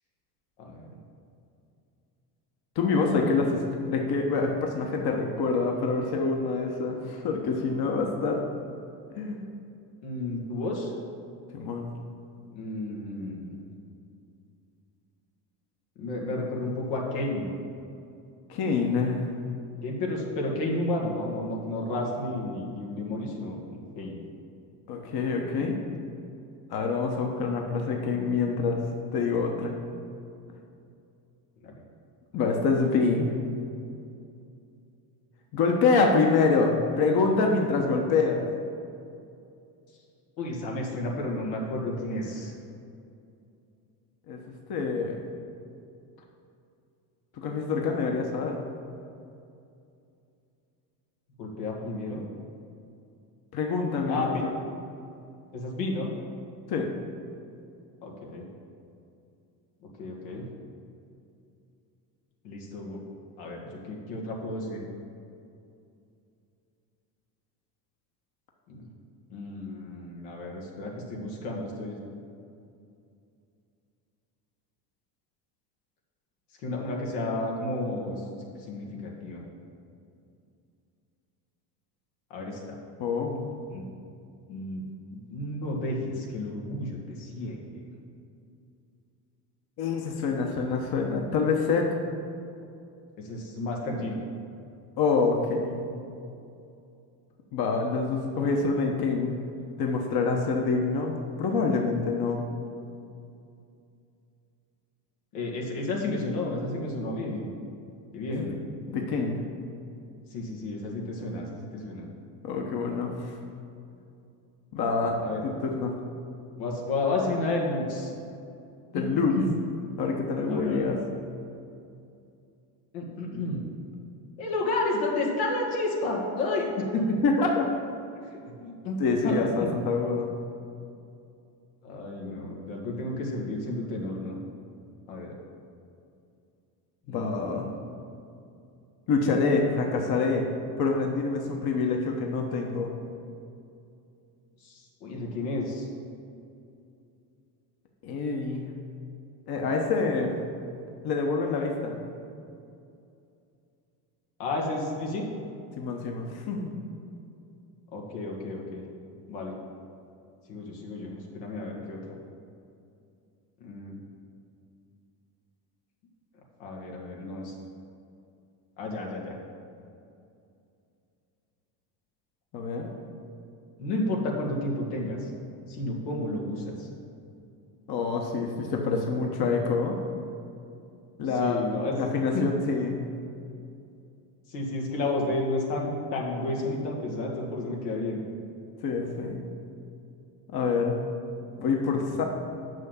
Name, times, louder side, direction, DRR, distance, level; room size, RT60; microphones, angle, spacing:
voice 1, 0.6-0.9 10.0-10.9 12.5-13.6 16.0-17.5 19.8-24.2 31.6-31.8 40.4-42.5 51.4-52.2 54.1-54.5 55.5-56.1 58.0-58.4 60.0-60.5 62.4-63.0 63.4-64.8 68.7-68.9 69.3-72.0 76.6-78.2 78.7-79.4 82.3-82.8 83.7-83.9 84.5-84.8 85.3-87.9 93.2-94.2 105.3-107.5 108.1-108.6 110.3-112.1 115.2-115.5 116.6-118.1 118.9-119.0 119.3-119.5 120.5-120.8 122.9-123.6 124.4-127.2 128.1-128.2 128.6-129.0 129.2-129.4 129.6-129.8 131.8-134.4 135.1-135.3 137.1-137.7 144.6-145.9 154.4-155.2 157.9-158.8 159.3-159.5 160.5-162.0 163.6-164.0 166.6-167.5 168.8-169.4 173.8-175.3 175.7-176.9 181.4-182.0 182.3-182.4 184.5-188.2, left 2 dB, 90° left, -1 dB, 1.9 m, -31 dB
voice 2, 2.8-8.4 9.1-9.4 11.5-11.9 18.5-19.2 24.9-25.8 26.7-28.8 29.1-29.8 32.3-33.3 35.5-38.5 44.3-44.4 44.7-45.2 47.4-48.6 53.5-54.5 56.7-56.9 83.0-83.5 89.8-92.0 95.0-95.9 97.5-99.4 99.8-102.5 108.3-108.5 108.9-109.4 112.4-113.4 114.7-116.0 118.9-119.4 120.0-121.0 127.2-127.8 129.0-130.3 137.1-137.7 139.1-140.5 140.8-142.9 148.0-148.7 149.5-150.3 151.0-152.0 155.8-156.7 172.5-172.9 177.9-180.0 181.2-181.7 181.9-183.0 188.8-189.4 190.5-191.0 191.6-192.2, left 4 dB, 50° left, 2 dB, 1.1 m, -26 dB
6.3 x 5.9 x 7.3 m, 2.5 s
supercardioid pair, 100°, 49 cm